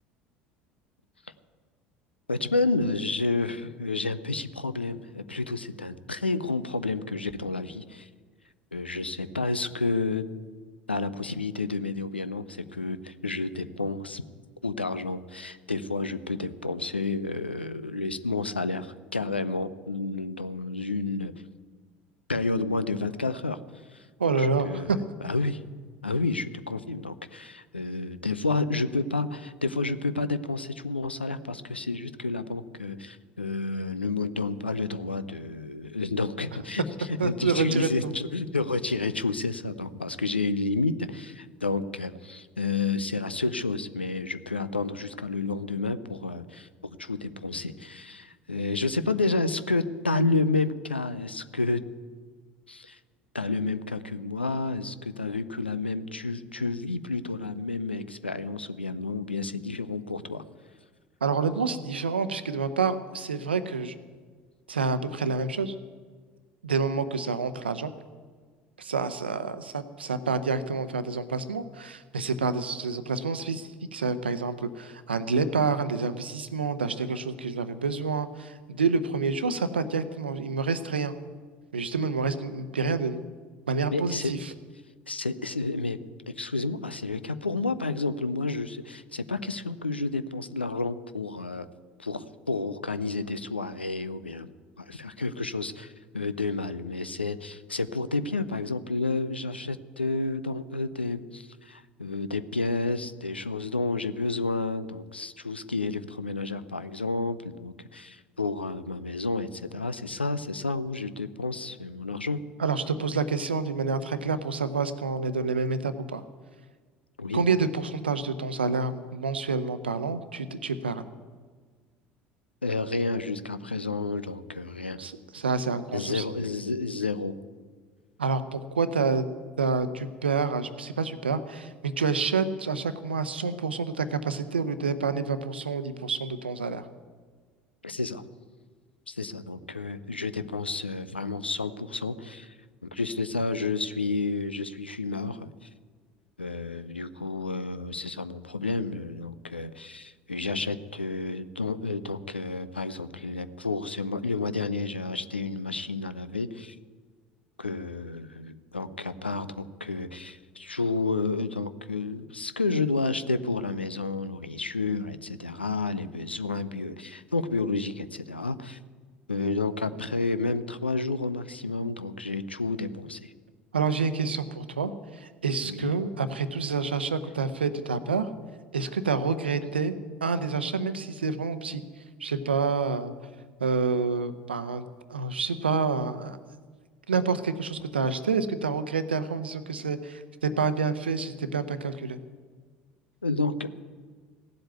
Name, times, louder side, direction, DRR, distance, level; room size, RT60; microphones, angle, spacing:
voice 1, 2.3-8.1 8.7-10.2 10.9-14.2 14.6-21.3 22.3-23.6 23.9-24.0 24.4-25.0 25.2-25.6 26.0-36.8 37.2-46.7 47.0-51.8 52.7-53.0 53.3-60.4 83.9-84.3 85.1-86.0 86.3-91.7 92.0-94.5 94.8-112.4 117.2-117.4 122.6-125.0 125.9-127.4 137.8-138.2 139.1-142.5 142.8-145.5 146.4-156.8 157.6-168.8 169.3-173.3 175.6-175.9 193.2-193.7, left 3 dB, 85° left, 13 dB, 0.6 m, -30 dB
voice 2, 24.2-25.0 37.2-38.1 61.2-63.9 64.7-65.7 66.6-67.9 68.8-81.1 81.7-83.2 83.7-84.5 112.6-116.2 117.3-121.1 125.0-126.2 128.2-129.3 129.6-136.9 173.7-178.3 178.7-179.9 180.2-181.8 182.2-183.1 183.6-184.8 185.1-186.4 187.1-192.2, right 4 dB, 80° right, 12 dB, 0.8 m, -28 dB
16.0 x 7.9 x 9.3 m, 1.5 s
figure-of-eight pair, 65°, 6 cm